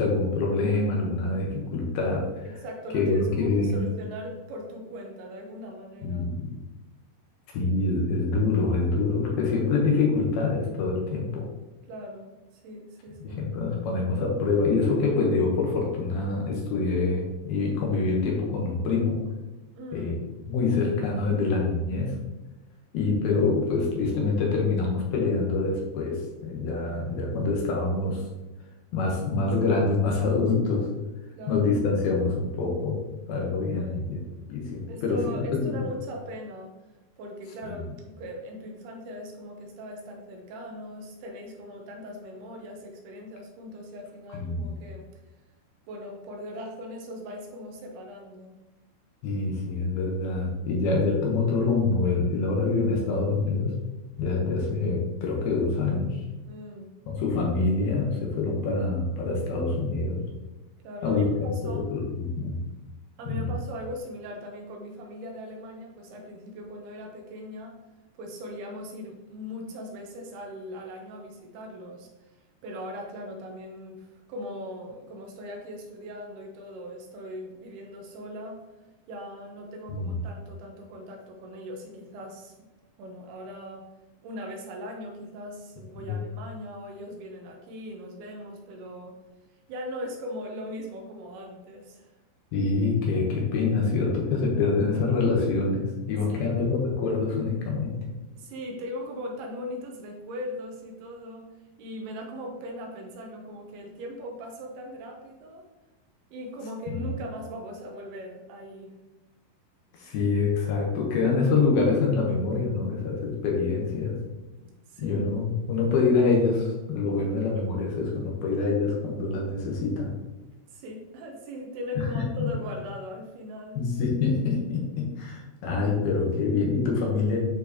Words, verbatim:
algún problema, alguna dificultad Exacto, lo que tienes como que que solucionar por tu cuenta de alguna manera. mm, sí, es, es duro, es duro, porque siempre hay dificultades todo el tiempo. Claro, sí, sí, Y sí. siempre nos ponemos a prueba. Y eso que pues yo por fortuna estudié y conviví un tiempo con un primo, Mm, eh, muy cercano desde la niñez. Y pero pues tristemente terminamos peleando después, eh, ya, ya cuando estábamos más, más grandes, más adultos, nos claro. distanciamos un poco, algo bien Ay. difícil, pero Esto, siempre esto da estuvo. mucha pena, porque claro, Sí, que en tu infancia es como que estabais tan cercanos, tenéis como tantas memorias, experiencias juntos y al final como mm, que, bueno, por razones os vais como separando. sí, sí, es verdad. Y ya, ya tomó otro rumbo, él, él ahora vive en Estados Unidos, ya desde hace creo que dos años, Mm, con su familia, se fueron para, para Estados Unidos claro, a a mí me buscar pasó. otro ritmo. A mí me Mm, pasó algo similar también con mi familia de Alemania, pues al principio cuando era pequeña, pues solíamos ir muchas veces al, al año a visitarlos, pero ahora claro, también como, como estoy aquí estudiando y todo, estoy viviendo sola, ya no tengo como mm. tanto, tanto contacto con ellos y quizás, bueno, ahora una vez al año quizás voy a Alemania o ellos vienen aquí y nos vemos, pero ya no es como lo mismo como antes. Sí, qué, qué pena, ¿cierto? Que se pierden esas relaciones y van Sí, quedando los recuerdos únicamente. sí, tengo como tan bonitos recuerdos y todo, y me da como pena pensarlo, como que el tiempo pasó tan rápido y como que Sí, nunca más vamos a volver ahí. sí, exacto. Quedan esos lugares en la memoria, ¿no? Esas experiencias. Y Sí, uno, uno puede ir a ellas, lo bueno de la memoria es eso, uno puede ir a ellas cuando las necesita. sí, sí, tiene como todo guardado al final. Sí. Ay, pero qué bien. ¿Y tu familia?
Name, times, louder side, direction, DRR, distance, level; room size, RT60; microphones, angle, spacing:
voice 1, 0.0-2.5 2.9-3.8 6.0-6.5 7.5-11.5 13.2-19.2 19.9-20.2 20.5-22.1 22.9-28.2 28.9-30.9 31.5-33.0 33.3-35.8 37.6-37.8 44.3-44.8 49.2-53.7 54.2-56.2 57.1-60.2 61.0-62.6 63.3-63.5 79.9-80.1 86.0-86.2 92.5-98.0 106.9-107.0 109.9-114.2 115.0-120.1 122.0-122.5 123.8-127.4, left 4 dB, 75° left, -1 dB, 2.8 m, -26 dB
voice 2, 2.5-6.3 11.9-12.3 12.6-13.4 19.7-20.2 31.3-31.7 33.8-34.1 34.9-36.8 37.2-45.1 45.9-48.5 56.5-57.0 60.8-61.9 63.2-67.8 68.2-72.1 72.6-78.7 79.1-82.5 83.0-83.9 84.2-89.2 89.7-92.1 96.3-96.6 98.3-101.5 101.8-105.7 106.3-109.0 114.9-115.2 120.7-123.8, equal, 80° right, 2 dB, 2.8 m, -39 dB
9.3 x 4.6 x 2.9 m, 1.1 s
omnidirectional pair, 4.8 m